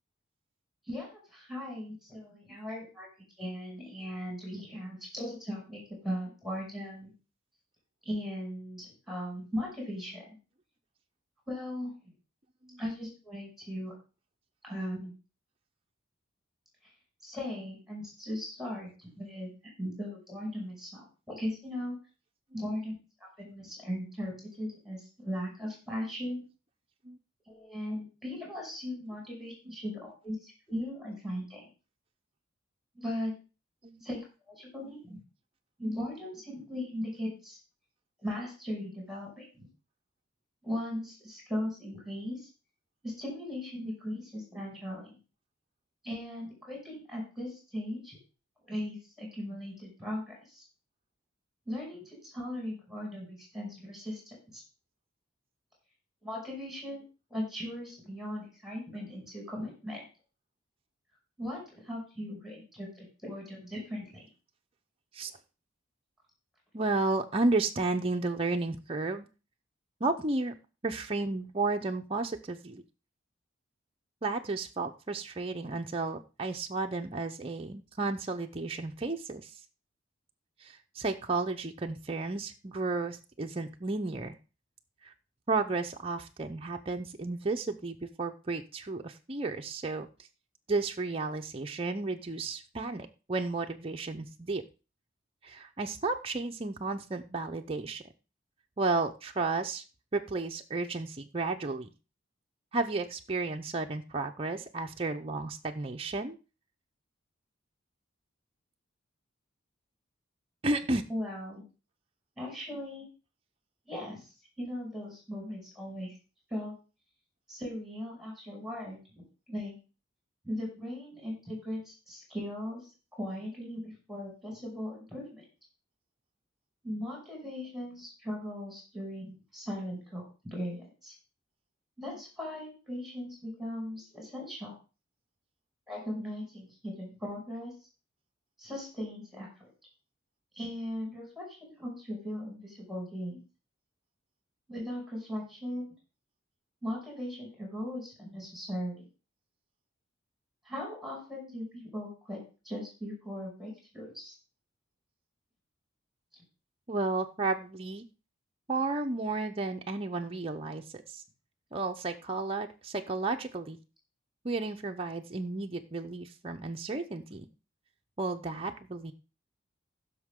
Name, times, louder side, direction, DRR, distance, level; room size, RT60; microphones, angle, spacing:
voice 1, 0.9-3.1 3.4-7.1 8.0-10.2 11.5-11.9 12.8-13.9 14.6-15.1 17.2-19.5 19.8-22.0 22.5-22.9 23.4-26.4 27.5-31.6 32.9-33.3 34.0-34.2 34.5-35.2 35.8-37.6 38.2-39.7 40.6-42.4 43.0-45.0 46.0-48.2 48.7-50.6 51.7-52.1 52.3-54.6 56.2-57.0 57.3-60.0 61.4-64.3 111.1-111.6 112.4-113.1 113.9-114.2 114.6-116.1 116.5-116.7 117.5-119.0 119.5-119.7 120.4-121.8 122.1-122.8 123.1-125.4 126.8-130.2 130.5-131.1 132.0-134.7 135.9-137.7 138.6-139.7 140.5-143.4 144.7-145.9 146.8-149.0 150.7-152.4 152.6-154.3, equal, ahead, -2 dB, 6.0 m, -38 dB
voice 2, 66.7-69.3 70.0-70.5 70.8-72.8 74.2-79.5 80.6-84.4 85.0-85.1 85.5-90.1 90.7-94.6 95.4-98.0 98.8-99.8 100.1-101.9 102.7-106.4 110.6-111.0 156.9-158.1 158.7-161.2 161.7-163.8 164.4-167.5 168.2-169.1, right 3 dB, 30° right, 2 dB, 0.7 m, -33 dB
15.5 x 6.5 x 3.7 m, 0.32 s
head